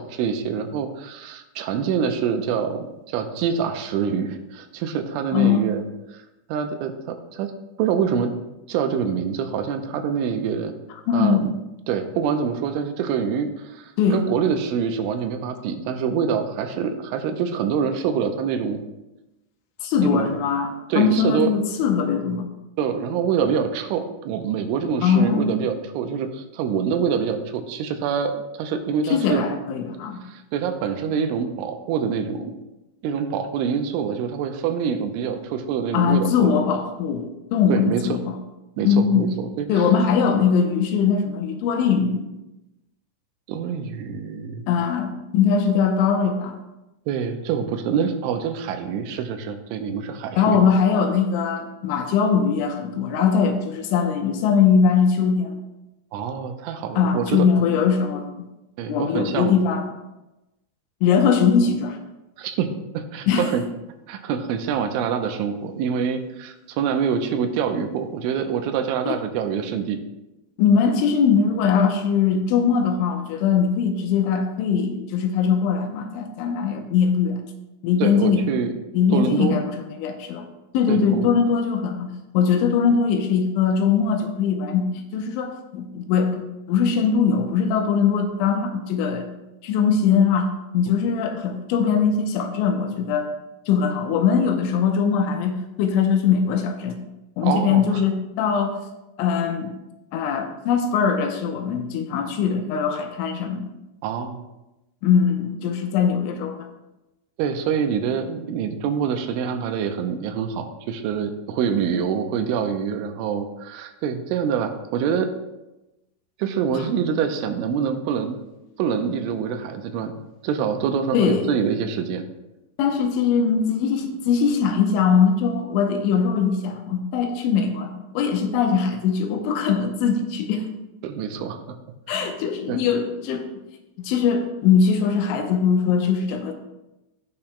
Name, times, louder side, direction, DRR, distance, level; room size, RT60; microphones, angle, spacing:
voice 1, 0.0-5.8 6.1-6.2 6.5-7.5 7.8-8.3 8.7-10.7 11.1-11.5 11.9-18.8 20.0-20.3 20.9-21.5 22.8-29.4 30.3-32.6 33.0-36.6 37.7-38.2 38.8-39.9 43.5-44.7 47.1-50.6 56.1-57.5 58.8-59.5 62.4-63.6 64.1-70.0 78.0-78.7 79.1-79.6 80.9-81.3 97.4-98.0 104.0-104.4 107.4-115.3 116.4-118.4 118.8-122.2 131.0-131.8 132.1-132.2 132.7-132.8, right 7 dB, 85° right, 6 dB, 3.1 m, -25 dB
voice 2, 5.3-5.7 11.1-11.5 14.0-14.2 19.8-22.5 25.0-25.6 29.1-30.2 35.9-37.3 37.5-38.4 38.8-39.3 39.7-42.2 44.7-46.6 50.3-55.6 57.0-58.3 58.9-59.8 61.0-62.0 63.3-63.5 69.1-69.2 70.6-77.4 77.8-78.4 78.9-79.6 80.0-80.5 80.7-84.9 85.1-89.3 89.6-93.3 93.7-97.0 97.4-98.8 99.2-99.7 100.1-103.7 105.0-106.7 116.7-116.8 121.1-121.4 122.8-130.7 132.1-133.5 134.0-136.5, left 6 dB, 85° left, 5 dB, 3.1 m, -21 dB
18.0 x 6.0 x 2.2 m, 0.98 s
omnidirectional pair, 5.6 m